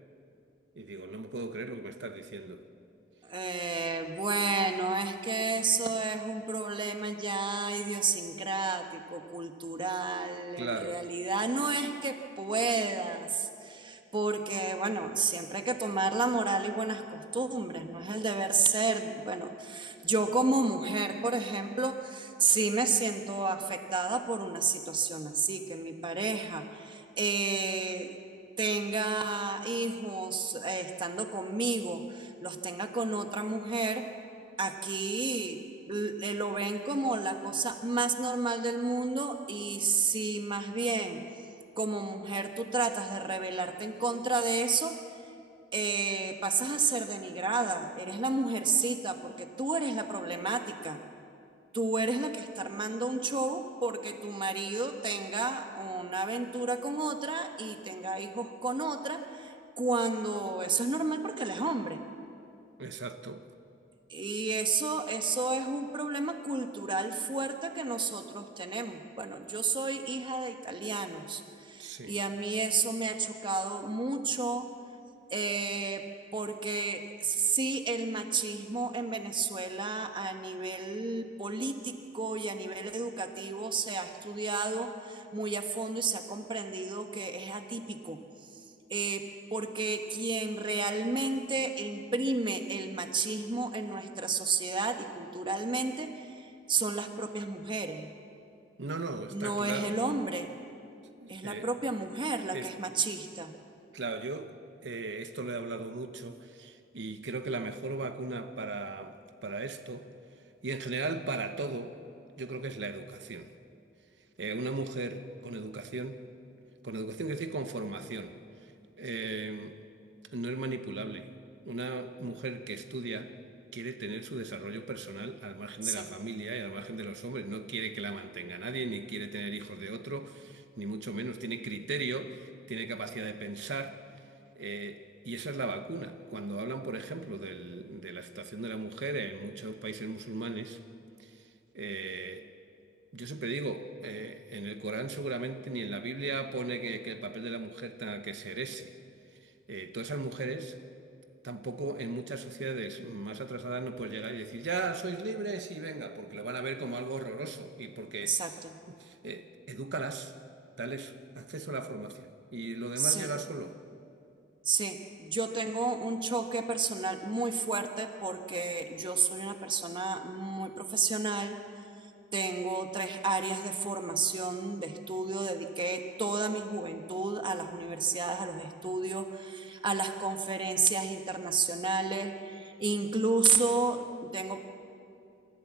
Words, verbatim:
Y digo, no me puedo creer lo que me estás diciendo. Eh, bueno, es que eso es un problema ya idiosincrático, cultural. Claro. En realidad no es que puedas, porque, bueno, siempre hay que tomar la moral y buenas costumbres, no es el deber ser. Bueno, yo como mujer, por ejemplo, sí me siento afectada por una situación así, que mi pareja eh, tenga hijos eh, estando conmigo, los tenga con otra mujer. Aquí l- lo ven como la cosa más normal del mundo, y si más bien como mujer tú tratas de rebelarte en contra de eso, eh, pasas a ser denigrada, eres la mujercita porque tú eres la problemática. Tú eres la que está armando un show porque tu marido tenga una aventura con otra y tenga hijos con otra, cuando eso es normal porque él es hombre. Exacto. Y eso, eso es un problema cultural fuerte que nosotros tenemos. Bueno, yo soy hija de italianos. Sí. Y a mí eso me ha chocado mucho, eh, porque sí, el machismo en Venezuela a nivel político y a nivel educativo se ha estudiado muy a fondo y se ha comprendido que es atípico. Eh, porque quien realmente imprime el machismo en nuestra sociedad y culturalmente son las propias mujeres. No, no, está No es el claro. hombre, es la Eh, propia mujer la que es, es machista. claro, yo eh, esto lo he hablado mucho y creo que la mejor vacuna para, para esto, y en general para todo, yo creo que es la educación. Eh, una mujer con educación, con educación quiere decir con formación, eh, no es manipulable. Una mujer que estudia quiere tener su desarrollo personal al margen de la Sí, familia y al margen de los hombres. No quiere que la mantenga nadie, ni quiere tener hijos de otro, ni mucho menos. Tiene criterio, tiene capacidad de pensar, eh, y esa es la vacuna. Cuando hablan, por ejemplo, del- de la situación de la mujer en muchos países musulmanes, eh, yo siempre digo, eh, en el Corán seguramente ni en la Biblia pone que, que el papel de la mujer tenga que ser ese. Eh, todas esas mujeres, tampoco en muchas sociedades más atrasadas no puedes llegar y decir, ya sois libres y venga, porque lo van a ver como algo horroroso y porque exacto. eh, edúcalas, dales acceso a la formación y lo demás llega Sí. solo. Sí, yo tengo un choque personal muy fuerte porque yo soy una persona muy profesional, tengo tres áreas de formación, de estudio, dediqué toda mi juventud a las universidades, a los estudios, a las conferencias internacionales, incluso tengo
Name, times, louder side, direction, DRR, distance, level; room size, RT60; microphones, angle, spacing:
voice 1, 0.8-2.6 10.6-11.0 62.8-63.4 71.8-72.2 98.8-100.0 101.2-101.7 102.5-102.7 103.9-104.5 104.8-109.2 109.4-110.1 110.6-111.9 112.4-113.5 114.4-116.2 116.8-118.4 119.0-119.8 120.3-121.3 121.7-123.3 123.7-134.0 134.6-140.8 141.2-141.4 141.7-142.5 143.1-148.9 149.4-150.7 151.4-158.5 158.9-160.4 160.8-163.8, right 3 dB, 80° right, 9 dB, 0.8 m, -37 dB
voice 2, 3.2-28.1 28.6-34.0 34.6-35.6 35.9-41.2 41.8-44.9 45.7-51.0 51.7-62.0 64.1-74.7 75.3-76.0 76.3-88.2 88.9-89.2 89.5-98.1 99.3-100.5 101.3-103.5 125.8-126.1 158.2-158.7 163.0-163.3 164.6-171.6 172.3-184.6, right 3 dB, 30° right, 7 dB, 1.1 m, -31 dB
27.0 x 14.0 x 7.3 m, 2.6 s
head